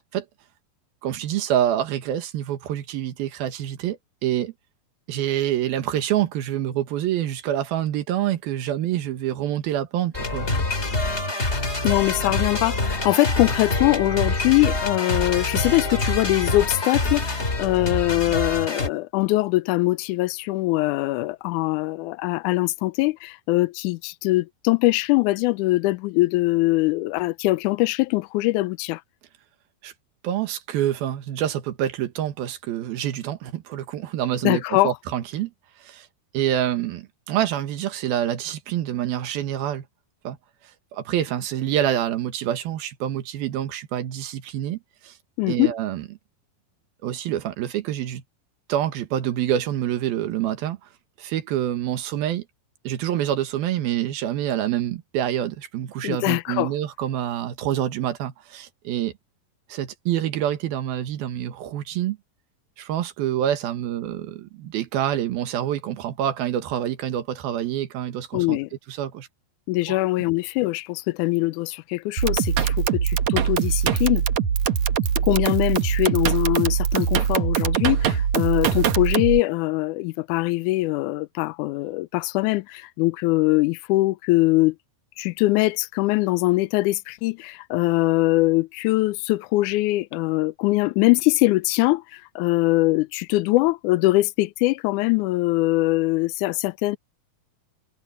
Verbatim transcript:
En fait, comme je t'ai dit, ça régresse niveau productivité et créativité et j'ai l'impression que je vais me reposer jusqu'à la fin des temps et que jamais je vais remonter la pente, quoi. Non, mais ça reviendra. En fait, concrètement, aujourd'hui, heu, je sais pas, est-ce que tu vois des obstacles, heu, en dehors de ta motivation, heu, en à à l'instant T, heu, qui qui te t'empêcheraient, on va dire, de d'abou de de ah, qui qui empêcheraient ton projet d'aboutir? Je pense que enfin, déjà ça peut pas être le temps parce que j'ai du temps pour le coup dans ma zone de D'accord. confort tranquille et hem, ouais, j'ai envie de dire que c'est la la discipline de manière générale. Enfin, après enfin, c'est lié à la à la motivation, je suis pas motivé donc je suis pas discipliné Mmh et mh. hem, aussi le enfin, le fait que j'ai du temps, que j'ai pas d'obligation de me lever le le matin, fait que mon sommeil j'ai toujours mes heures de sommeil mais jamais à la même période. Je peux me coucher à vingt et une D'accord. heures comme à trois heures du matin et cette irrégularité dans ma vie, dans mes routines, je pense que, ouais, ça me décale et mon cerveau, il comprend pas quand il doit travailler, quand il doit pas travailler, quand il doit se Mais concentrer, tout ça, quoi, je déjà, oui, en effet, ouais, je pense que tu as mis le doigt sur quelque chose, c'est qu'il faut que tu t'autodisciplines. Combien même tu es dans un certain confort aujourd'hui, heu, ton projet, heu, il va pas arriver, heu, par, heu, par soi-même. Donc, heu, il faut que tu te mettes quand même dans un état d'esprit, heu, que ce projet, heu, combien même si c'est le tien, heu, tu te dois, heu, de respecter quand même, heu, cer certaines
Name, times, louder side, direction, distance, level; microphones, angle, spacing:
voice 1, 1.0-4.5 5.1-10.6 11.8-11.9 12.3-12.4 29.8-29.9 30.2-35.5 35.8-36.1 36.3-39.8 40.2-40.4 40.9-45.1 45.5-46.0 47.0-48.2 48.7-50.8 51.2-52.4 52.8-59.1 59.7-62.2 62.8-68.6 68.9-69.3 69.9-70.0, right 11 dB, 85° right, 3.3 m, -26 dB
sound 1, 10.1-18.9, left 2 dB, 20° left, 2.4 m, -26 dB
voice 2, 11.8-29.0 34.4-34.9 45.4-45.7 56.0-56.7 68.3-68.7 69.7-74.2 75.2-84.7 85.2-97.0, left 20 dB, 90° left, 1.7 m, -22 dB
sound 2, 72.2-79.4, right 8 dB, 60° right, 2.5 m, -22 dB
omnidirectional pair, 4.2 m